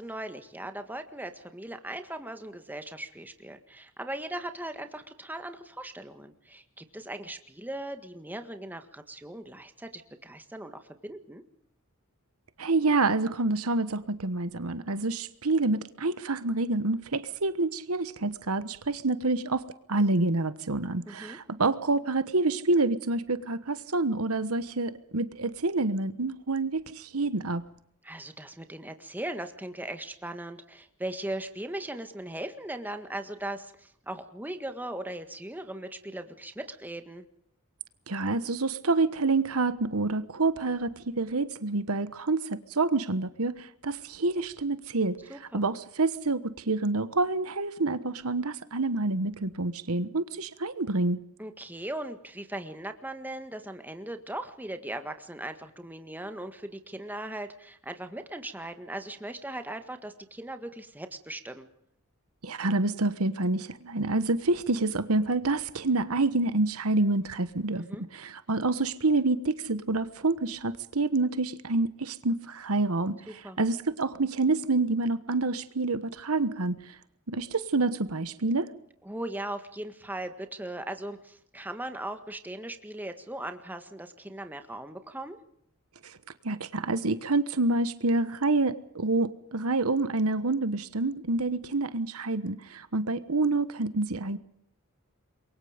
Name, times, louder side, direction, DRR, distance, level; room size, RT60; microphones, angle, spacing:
voice 1, 0.0-11.4 21.1-21.4 28.0-37.3 45.3-45.6 51.4-61.7 67.8-68.0 73.3-73.6 79.0-85.4, right 1 dB, 10° right, 8 dB, 1.7 m, -39 dB
voice 2, 12.6-27.6 38.1-45.2 45.5-51.2 62.4-67.8 68.1-73.2 73.6-76.7 77.3-78.7 86.4-94.4, right 3 dB, 75° right, 13 dB, 1.2 m, -27 dB
27.5 x 23.0 x 5.1 m, 0.71 s
head